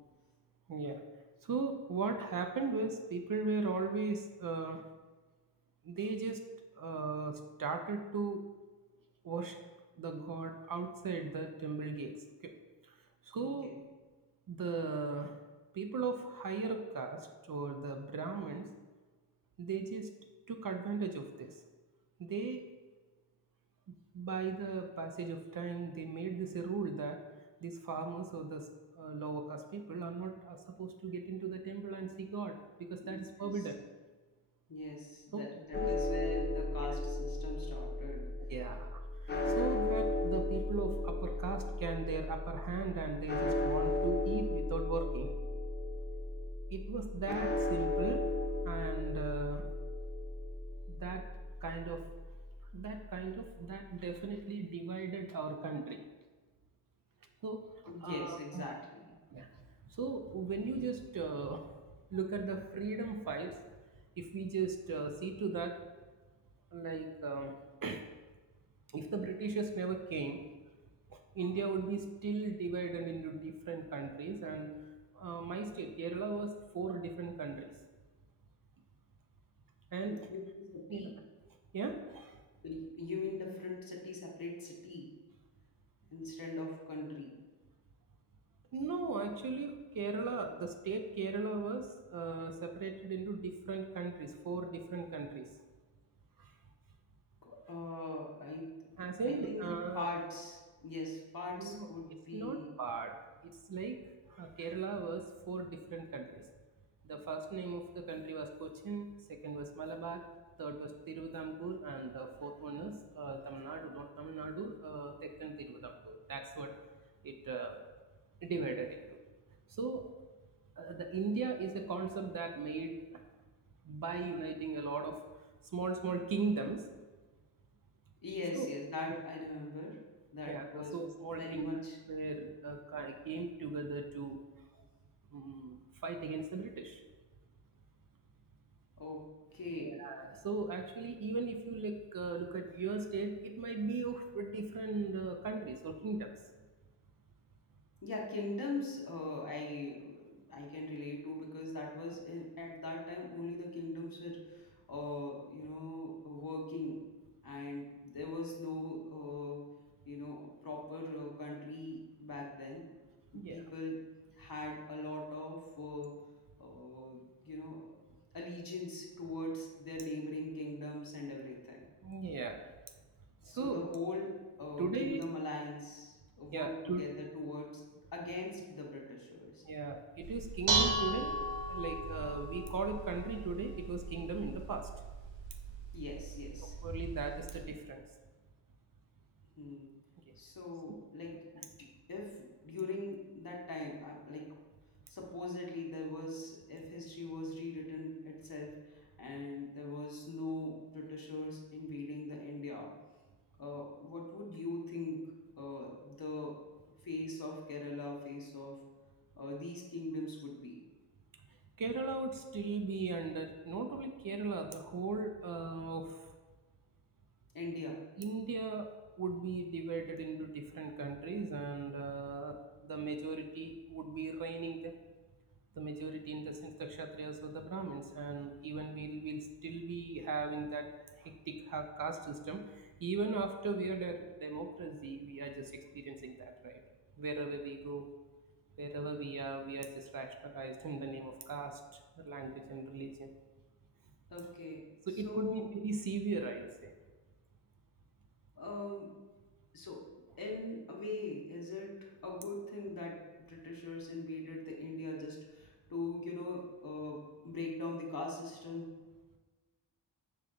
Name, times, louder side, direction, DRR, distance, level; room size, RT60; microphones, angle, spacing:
voice 1, 0.7-1.0 1.4-4.8 5.8-6.4 6.8-8.4 9.2-9.6 10.0-12.1 12.4-12.6 13.3-13.7 14.5-15.4 15.7-18.7 19.6-20.1 20.5-21.5 22.2-22.6 24.1-27.2 27.6-28.7 29.0-33.8 35.3-35.5 35.8-35.9 38.5-39.0 39.5-45.3 46.7-48.2 48.6-49.6 50.9-51.2 51.6-52.0 52.7-56.0 57.4-58.7 59.3-59.5 59.9-61.7 62.1-63.6 64.2-65.7 66.7-67.5 67.8-68.0 68.9-70.4 71.1-74.7 75.1-77.7 79.9-80.3 80.9-81.1 81.7-82.4 88.7-95.5 99.0-100.1 101.6-101.9 102.3-103.1 103.7-104.0 104.3-106.4 107.0-110.2 110.6-116.7 117.2-117.8 118.4-119.2 119.7-120.1 120.8-123.2 123.8-125.2 125.7-126.8 128.6-128.7 129.1-129.2 130.5-131.7 132.1-134.4 135.3-137.0 139.7-146.3 163.3-163.6 172.0-172.6 173.5-173.8 174.8-175.2 176.5-177.0 179.6-181.4 181.7-184.9 186.8-188.0 211.8-216.3 218.2-218.9 219.2-222.6 222.8-224.9 225.8-230.9 231.2-236.8 237.2-238.1 238.8-241.8 242.2-243.3 245.1-246.9, right 4 dB, 50° right, 5 dB, 0.5 m, -38 dB
voice 2, 13.4-13.8 33.0-33.1 33.4-33.7 34.7-38.3 57.9-59.2 80.0-81.1 82.6-85.1 86.1-87.4 97.4-99.6 99.9-102.7 128.2-130.0 130.3-131.0 131.3-132.0 139.0-139.2 139.5-140.0 148.0-157.0 157.4-159.6 160.1-162.9 163.5-164.0 164.4-166.1 166.6-168.0 168.3-171.9 173.4-174.3 174.6-177.8 178.1-179.6 185.9-186.7 189.6-189.9 190.4-194.4 195.1-202.9 203.6-205.2 205.6-206.5 207.0-208.8 209.3-210.8 217.5-218.0 244.3-244.8 245.2-245.6 248.6-249.1 249.7-250.0 250.4-258.9, left 2 dB, 50° left, -1 dB, 1.0 m, -42 dB
sound 1, 35.7-53.6, left 2 dB, 25° left, 0.5 m, -36 dB
Dishes pots and pans, 180.2-187.6, right 3 dB, 80° right, 0.9 m, -37 dB
4.9 x 2.3 x 3.8 m, 1.3 s
cardioid pair, 50°, 45 cm